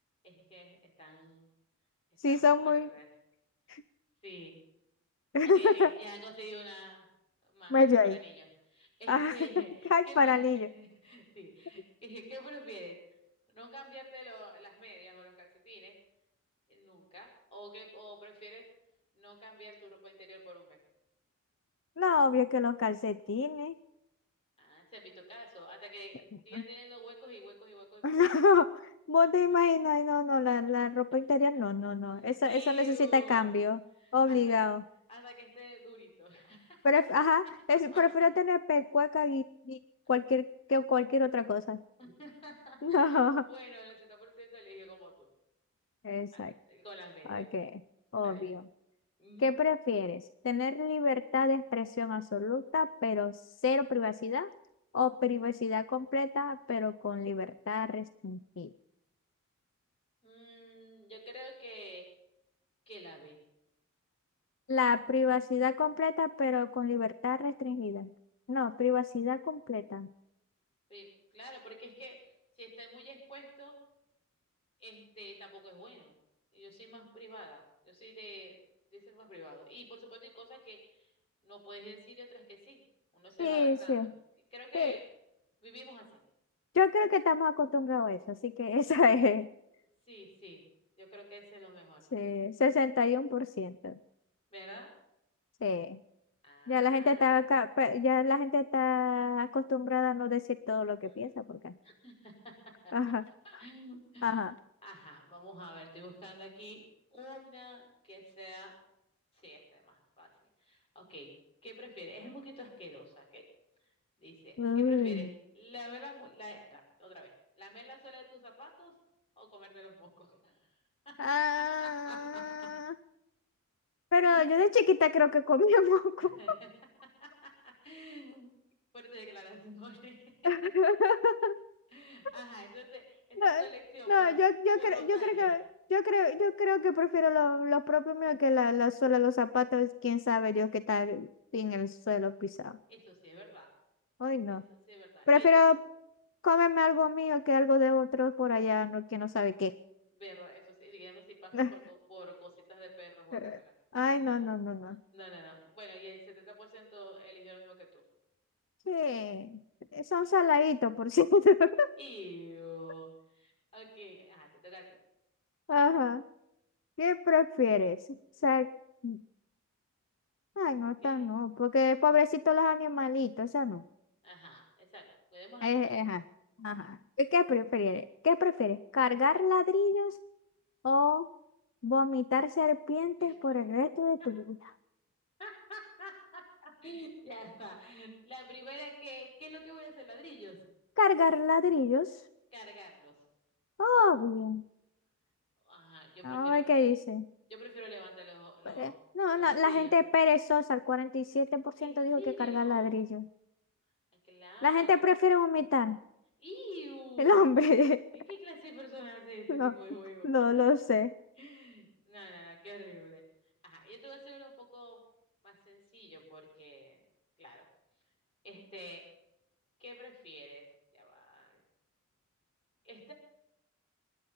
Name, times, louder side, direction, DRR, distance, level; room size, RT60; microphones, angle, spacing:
voice 1, 0.2-1.5 2.3-3.1 4.2-4.5 5.4-7.1 7.5-10.4 10.7-13.0 13.5-16.0 16.7-18.6 19.1-20.8 24.6-28.3 30.7-30.8 32.1-33.5 34.0-34.6 35.1-36.9 37.2-37.3 37.9-38.0 42.0-45.3 46.3-47.5 48.2-48.5 49.2-49.5 60.2-62.0 62.9-63.4 70.9-73.8 74.8-76.1 76.5-78.6 78.9-81.1 81.4-82.8 83.1-84.1 84.5-85.2 85.6-86.2 90.1-90.6 91.0-92.0 94.5-94.9 96.4-97.4 101.8-102.9 103.4-104.5 104.8-106.8 107.1-108.7 109.3-110.3 110.6-111.3 111.6-113.4 114.2-118.9 119.4-120.6 121.3-122.7 124.2-124.5 126.2-126.7 127.2-128.5 128.9-130.3 131.9-134.4 134.7-135.6 142.9-143.7 144.5-145.6 150.1-153.7 154.1-154.4 155.1-158.0 160.1-160.3 162.0-164.9 171.0-171.2 174.2-176.0 183.2-183.4 185.4-186.4 186.8-190.6 192.5-193.1 195.7-196.9 197.5-199.0 199.3-199.9 201.8-203.0 204.3-205.0 206.4-207.6 208.1-210.5 211.4-213.2 213.6-215.0 215.4-217.0 217.4-217.7 218.4-219.1 219.8-220.7 220.9-221.6 222.8-223.1, equal, 30° left, 2 dB, 5.3 m, -49 dB
voice 2, 2.2-2.9 3.7-3.8 5.3-5.9 7.7-8.2 9.1-9.3 9.9-10.7 22.0-23.7 26.5-26.6 28.0-28.8 29.1-33.8 34.1-34.8 36.8-37.4 37.7-39.8 40.1-41.8 42.8-43.4 46.0-46.5 47.3-47.8 48.1-48.6 49.4-53.3 53.6-54.5 54.9-58.7 64.7-68.1 68.5-70.1 83.4-84.1 84.7-85.0 86.7-89.5 92.1-94.0 95.6-96.0 96.7-101.7 102.9-103.2 104.2-104.5 114.6-115.3 121.2-122.9 124.1-126.6 130.4-131.6 133.4-133.7 134.1-135.6 135.9-141.3 141.5-142.8 144.2-144.6 145.3-145.8 146.4-149.7 151.5-151.7 153.3-153.6 153.9-155.0 158.9-159.6 159.9-161.9 165.7-166.2 167.0-168.0 168.4-168.7 169.0-169.2 170.6-173.8 175.6-176.2 176.6-180.1 180.8-181.3 181.8-184.4 191.0-192.1 193.8-194.6 196.2-197.2 198.7-203.3 204.6-206.0 207.2-208.0 209.5-209.7 210.2-211.1, left 5 dB, 70° left, 15 dB, 0.5 m, -27 dB
24.5 x 10.5 x 5.5 m, 0.82 s
head